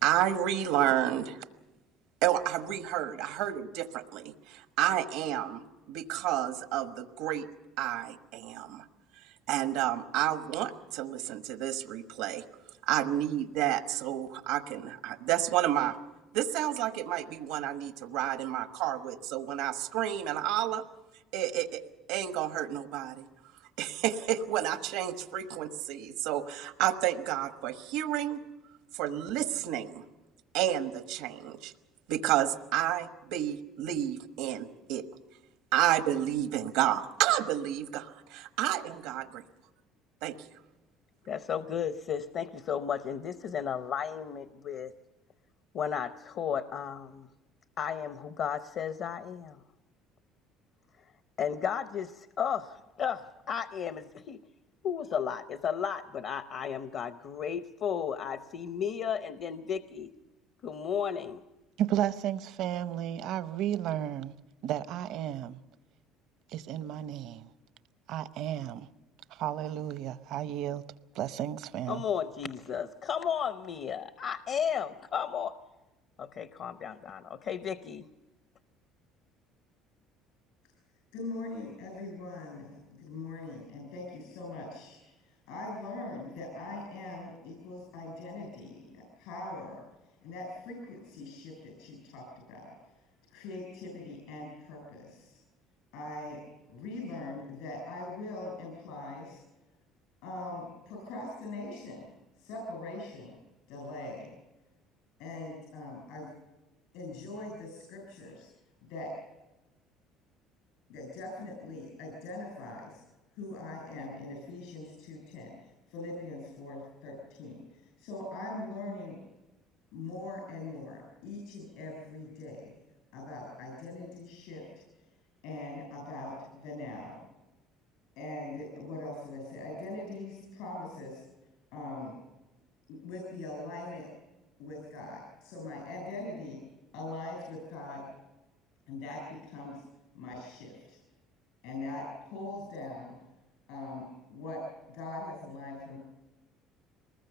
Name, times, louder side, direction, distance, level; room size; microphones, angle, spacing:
voice 1, 0.0-1.4 2.2-5.6 5.9-7.5 7.8-8.8 9.5-12.4 12.8-16.0 16.3-20.8 21.3-21.8 22.1-23.2 23.8-28.4 28.9-30.0 30.5-31.7 32.1-35.0 35.7-39.4 40.2-40.4, right 12 dB, 85° right, 1.2 m, -30 dB
voice 2, 41.3-44.9 45.7-47.3 47.8-49.6 51.4-54.4 54.8-60.1 60.6-61.4 71.9-75.5 76.2-78.0, left 8 dB, 50° left, 0.7 m, -34 dB
voice 3, 61.8-64.3 64.6-65.6 66.5-67.5 68.1-68.9 69.3-70.8 71.1-72.0, right 11 dB, 60° right, 0.7 m, -33 dB
voice 4, 81.1-92.7 93.3-95.4 95.9-96.4 96.7-99.4 100.2-102.1 102.4-103.4 103.7-104.3 105.2-106.3 106.9-108.5 108.9-109.1 110.9-113.0 113.3-115.6 115.9-119.1 119.9-122.7 123.1-124.8 125.4-127.1 128.1-131.2 131.7-132.2 132.9-134.1 134.6-136.6 136.9-138.0 138.9-139.8 140.1-141.0 141.6-143.1 143.7-146.0, left 2 dB, 85° left, 6.8 m, -42 dB
23.5 x 20.0 x 6.9 m
cardioid pair, 145°, 0 cm